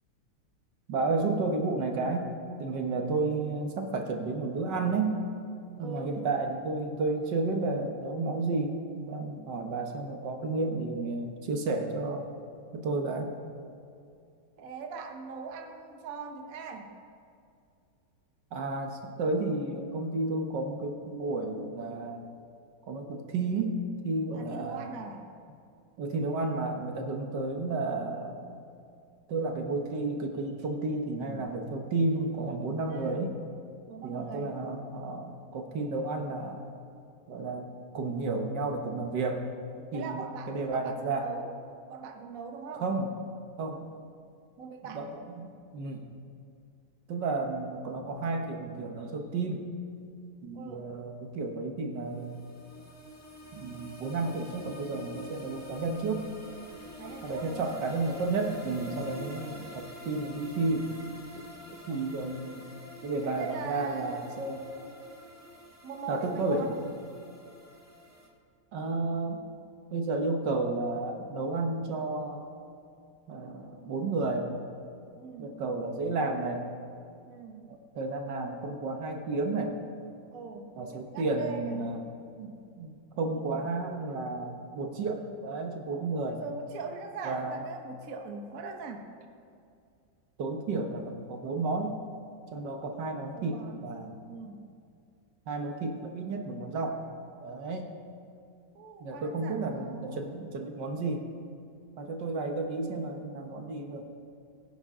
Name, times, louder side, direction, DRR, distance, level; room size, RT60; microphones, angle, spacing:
voice 1, 0.9-2.3 2.6-5.3 5.8-12.3 12.7-13.3 18.5-22.3 22.9-24.9 26.0-28.4 29.3-33.3 34.0-36.7 37.3-37.7 37.9-39.5 39.9-41.3 42.8-43.1 43.6-43.9 44.9-46.0 47.1-49.7 50.4-52.4 53.6-56.3 57.2-60.9 61.3-61.4 61.9-62.7 63.0-64.6 66.1-66.9 68.7-69.4 69.9-72.4 73.3-74.5 75.4-76.7 77.7-79.8 80.8-82.0 82.4-86.4 87.3-87.7 90.4-92.0 92.5-94.2 95.5-97.0 97.4-97.9 99.0-101.3 102.0-104.1, right 3 dB, 65° right, 4 dB, 1.7 m, -32 dB
voice 2, 5.8-6.2 14.6-16.9 24.3-25.3 31.2-31.4 32.9-33.3 33.9-34.6 39.9-41.5 41.9-42.9 44.6-45.0 50.5-50.9 57.0-57.8 59.3-59.7 63.2-65.0 65.8-66.7 75.2-75.6 77.3-77.7 80.3-81.8 83.3-83.7 85.9-89.0 93.3-93.8 94.3-94.6 98.7-100.2, right 5 dB, 50° right, 3 dB, 1.3 m, -41 dB
sound 1, 52.1-68.3, left 1 dB, 10° left, 1.5 m, -48 dB
21.5 x 10.0 x 3.7 m, 2.4 s
omnidirectional pair, 2.1 m